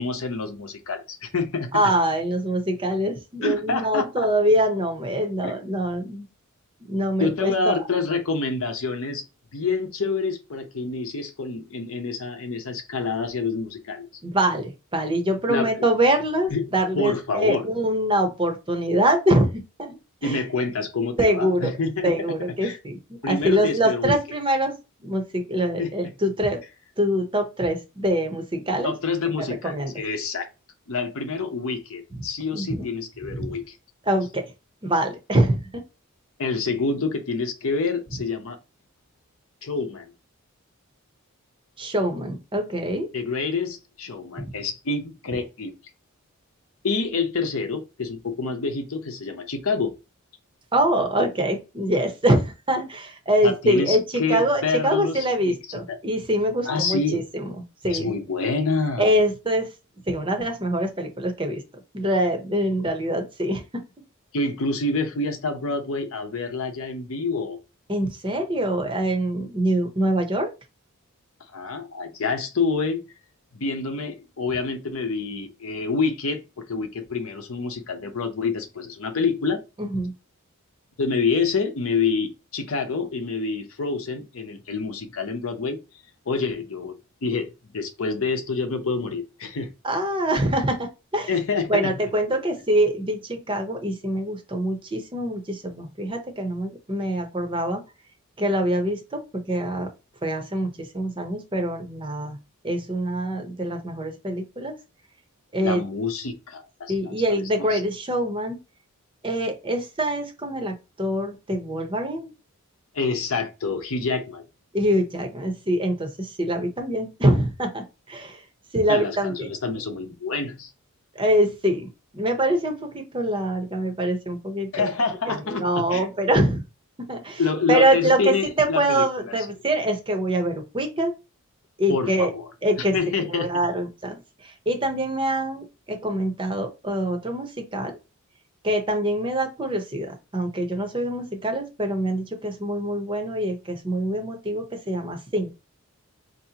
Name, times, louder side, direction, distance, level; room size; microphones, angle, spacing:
voice 1, 0.0-1.7 3.4-4.3 5.4-5.5 7.2-9.2 9.5-14.1 15.5-15.9 16.5-17.7 20.2-22.1 22.6-22.8 23.2-24.2 25.8-25.9 28.8-30.5 30.9-33.8 36.4-38.6 39.6-40.1 43.1-45.7 46.8-49.9 53.4-55.2 55.4-55.5 55.9-56.0 56.6-57.2 57.9-59.1 64.3-67.6 71.5-73.0 73.6-76.4 76.7-79.6 81.0-85.8 86.3-89.7 91.3-91.9 105.6-107.8 112.9-114.4 118.9-120.7 124.7-126.1 127.4-129.4 131.9-132.5 132.9-133.5, left 4 dB, 70° left, 0.7 m, -27 dB
voice 2, 1.7-6.3 6.8-7.8 14.2-20.4 21.2-21.7 22.0-23.0 23.2-24.8 25.0-26.6 27.0-28.9 29.6-29.9 32.5-32.9 33.4-33.6 34.1-34.5 34.8-35.8 41.8-43.1 50.7-58.1 59.0-59.7 60.1-61.6 61.9-63.6 67.9-70.5 79.8-80.1 89.8-91.3 91.7-97.8 98.4-99.2 99.5-99.9 100.2-102.4 102.6-104.7 105.5-105.8 106.9-108.6 109.2-112.3 114.7-118.4 118.7-119.5 121.2-121.9 122.1-124.9 125.3-126.6 127.0-127.4 127.7-131.1 131.8-132.3 132.6-133.0 133.3-134.2 134.4-138.0 138.6-145.5, right 1 dB, 25° right, 0.6 m, -24 dB
4.5 x 2.7 x 2.8 m
head